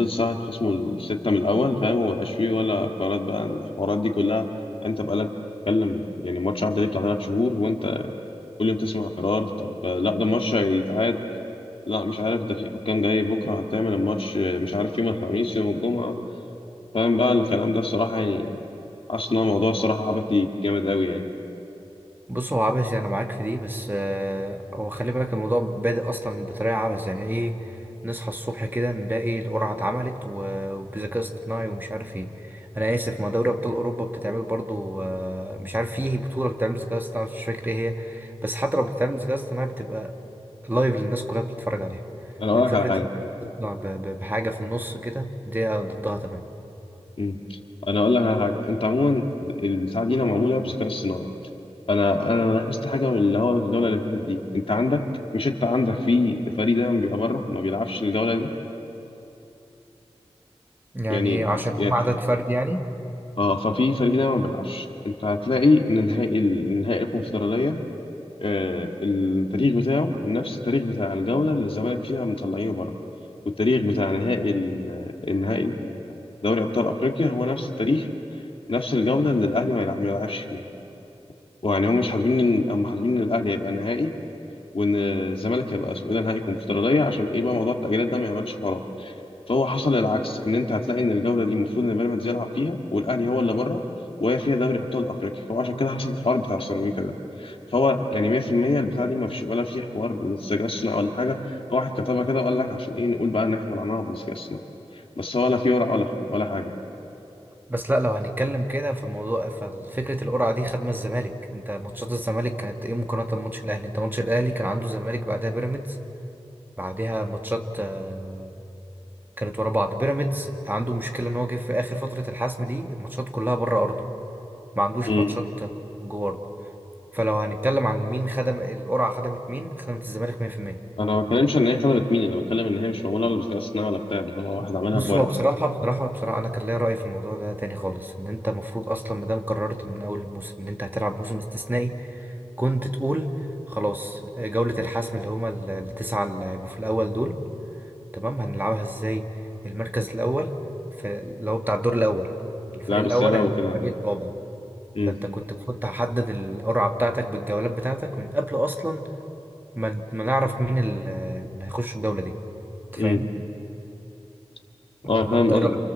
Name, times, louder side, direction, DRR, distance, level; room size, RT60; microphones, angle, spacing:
voice 1, 0.0-4.5 4.8-5.3 5.7-8.1 8.6-11.2 11.9-16.1 16.9-18.5 19.1-21.2 42.4-43.1 47.2-51.3 51.9-55.0 55.3-58.5 61.1-61.9 63.4-67.8 68.4-72.9 73.5-78.1 78.7-80.6 81.6-84.1 84.7-89.1 89.5-93.9 94.2-97.1 97.4-104.6 105.2-106.7 125.1-125.4 131.0-135.3 152.9-153.9 154.9-155.2 163.0-163.2 165.1-165.8, left 2 dB, 55° left, 3 dB, 1.9 m, -24 dB
voice 2, 22.3-40.1 40.6-42.0 42.5-43.0 43.4-46.4 60.9-62.8 107.7-116.0 116.8-118.5 119.4-124.0 124.8-125.7 126.0-126.4 127.1-130.8 134.9-143.4 143.7-147.4 148.1-149.3 149.6-150.6 151.0-152.3 152.7-153.5 153.8-154.3 155.1-159.1 159.8-162.3 162.9-163.3 165.0-165.7, right 1 dB, 20° right, 4 dB, 1.7 m, -27 dB
28.5 x 27.5 x 7.6 m, 3.0 s
wide cardioid pair, 70°, 11 cm